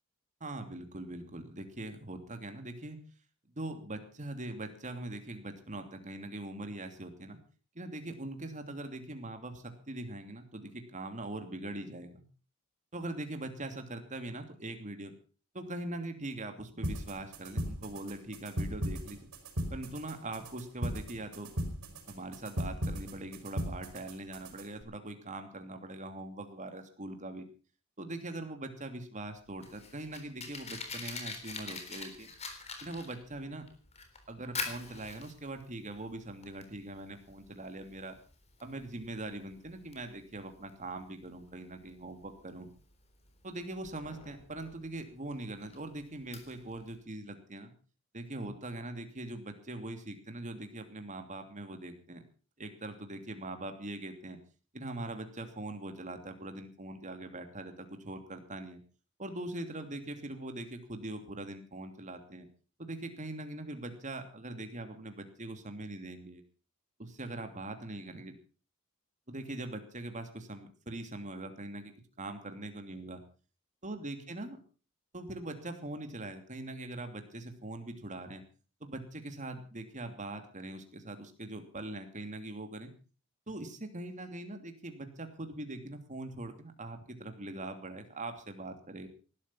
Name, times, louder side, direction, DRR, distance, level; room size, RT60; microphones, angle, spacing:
voice 1, 0.4-3.0 3.5-7.4 7.7-12.2 12.9-15.1 15.5-19.3 19.7-21.5 22.1-27.4 28.0-32.3 32.8-33.7 34.3-38.2 38.6-42.7 43.4-47.7 48.1-52.2 52.6-54.4 54.7-58.8 59.2-62.5 62.8-66.4 67.0-68.4 69.3-71.9 72.2-73.2 73.8-74.6 75.1-78.4 78.8-82.9 83.5-89.1, right 2 dB, 35° right, 7 dB, 2.9 m, -42 dB
sound 1, 16.8-24.8, equal, 90° right, 4.8 m, -38 dB
Fire, 29.3-47.0, left 4 dB, 30° left, 3.8 m, -46 dB
19.0 x 13.0 x 5.7 m, 0.37 s
head